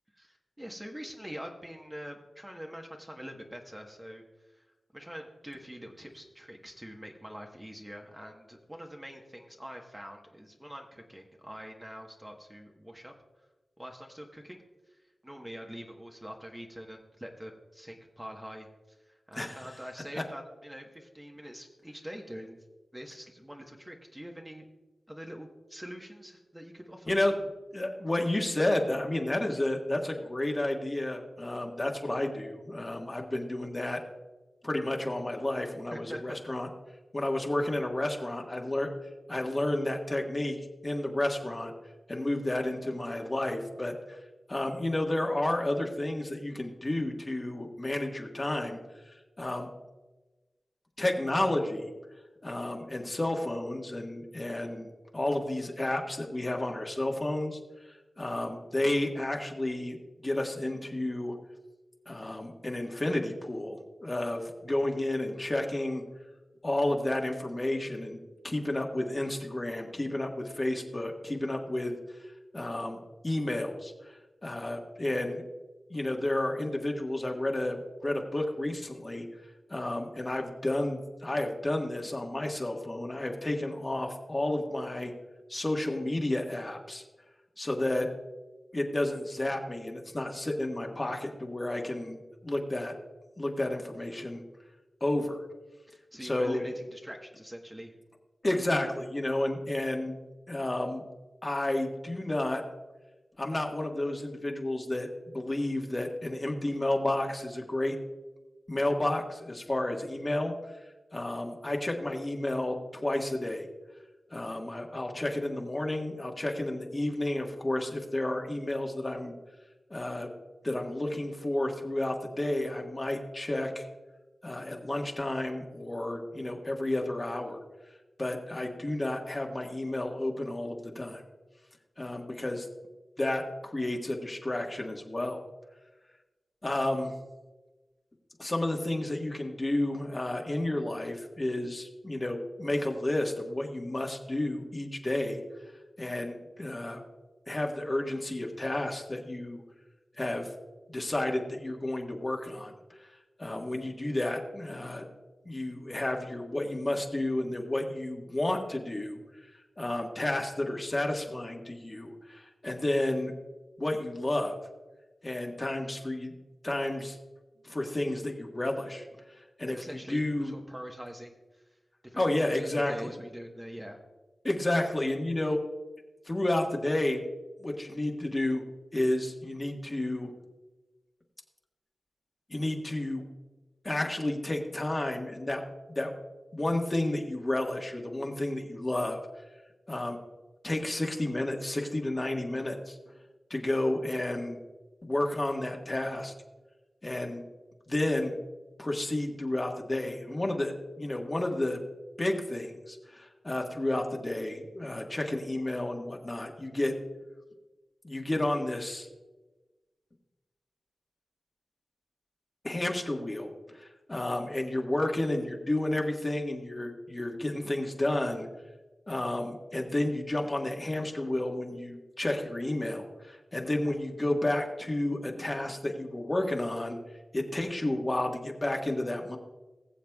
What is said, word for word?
Yeah, so recently I've been uh, trying to manage my time a little bit better. So I've been trying to do a few little tips and tricks to make my life easier. And one of the main things I've found is when I'm cooking, I now start to wash up whilst I'm still cooking. Normally I'd leave it all till after I've eaten and let the sink pile high. And I found I save about, you know, fifteen minutes each day doing this one little trick. Do you have any other little solutions that you could offer? You know, what you said, I mean, that is a, that's a great idea. Um, that's what I do. Um, I've been doing that pretty much all my life. When I was a restaurant, when I was working in a restaurant, I learned, I learned that technique in the restaurant and moved that into my life. But, um, you know, there are other things that you can do to manage your time. Um, technology, um, and cell phones and, and all of these apps that we have on our cell phones, um, they actually get us into um, an infinity pool of going in and checking all of that information and keeping up with Instagram, keeping up with Facebook, keeping up with um, emails. Uh, and, you know, there are individuals, I read a, read a book recently, um, and I've done, I have done this on my cell phone. I have taken off all of my social media apps so that it doesn't zap me and it's not sitting in my pocket to where I can look that, look that information over. So you're so, eliminating distractions essentially. Exactly. You know, and, and, um, I do not, I'm not one of those individuals that believe that an empty mailbox is a great mailbox as far as email. Um, I check my email twice a day. Um, I, I'll check it in the morning. I'll check it in the evening. Of course, if there are emails that I'm uh, that I'm looking for throughout the day, I might check uh, at lunchtime or you know every other hour. But I do not have my email open all of the time um, because that creates a distraction as well. Um, some of the things that you can do uh, in your life is, you know, make a list of what you must do each day and uh, have the urgency of tasks that you have decided that you're going to work on. Um, when you do that, uh, you have your what you must do and then what you want to do, um, tasks that are satisfying to you, and then what you love and times for you, times for things that you relish. And if you do sort of prioritizing. Oh yeah, exactly. What you do there, yeah. Exactly. And you know, throughout the day, what you need to do is you need to you need to actually take time and that that one thing that you relish or the one thing that you love, um, take sixty minutes, sixty to ninety minutes to go and work on that task and then proceed throughout the day. And one of the, you know, one of the big things uh, throughout the day, uh, checking email and whatnot, you get, you get on this hamster wheel um, and you're working and you're doing everything and you're, you're getting things done. Um, and then you jump on that hamster wheel when you check your email. And then when you go back to a task that you were working on, it takes you a while to get back into that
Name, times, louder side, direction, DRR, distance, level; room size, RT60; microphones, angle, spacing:
voice 1, 0.2-4.2 4.9-13.1 13.8-14.6 14.9-15.0 15.2-22.6 22.9-24.7 25.1-27.1 35.9-36.4 95.9-97.9 169.7-171.3 172.0-172.2 172.5-174.0, equal, 10° right, 1 dB, 1.3 m, -44 dB
voice 2, 27.7-34.0 34.6-36.7 37.1-38.9 39.3-40.6 40.8-41.7 42.1-44.2 44.5-48.8 49.1-49.7 51.0-51.9 52.4-54.9 55.1-57.6 57.8-60.0 60.2-61.3 62.0-66.0 66.6-68.2 68.4-72.0 72.5-75.4 75.9-79.2 79.7-85.1 85.5-87.0 87.6-88.1 88.7-92.9 93.4-94.4 95.0-95.4 96.2-96.6 98.4-100.2 100.5-101.0 101.4-102.6 103.4-108.0 108.7-110.5 111.1-113.7 114.3-119.4 119.9-120.3 120.6-123.8 124.4-127.6 128.2-131.2 132.0-132.7 133.2-135.4 136.6-137.1 138.4-145.4 146.0-147.0 147.5-149.6 150.2-150.5 150.9-153.0 153.4-155.1 155.4-159.5 159.8-163.3 163.8-164.6 165.2-166.3 166.6-167.2 167.6-169.1 169.6-170.5 172.1-173.1 174.4-175.6 176.2-177.2 177.6-178.6 178.9-180.3 182.5-183.2 183.8-185.6 185.9-186.1 186.5-189.2 189.9-190.2 190.6-193.0 193.5-194.6 195.0-196.3 197.0-197.4 197.9-198.4 198.8-201.8 202.2-206.9 208.0-209.1 212.6-218.5 219.1-227.0 227.3-229.4, left 1 dB, 35° left, 1 dB, 1.6 m, -31 dB
21.5 x 7.2 x 2.4 m, 1.1 s
cardioid pair, 50°, 0 cm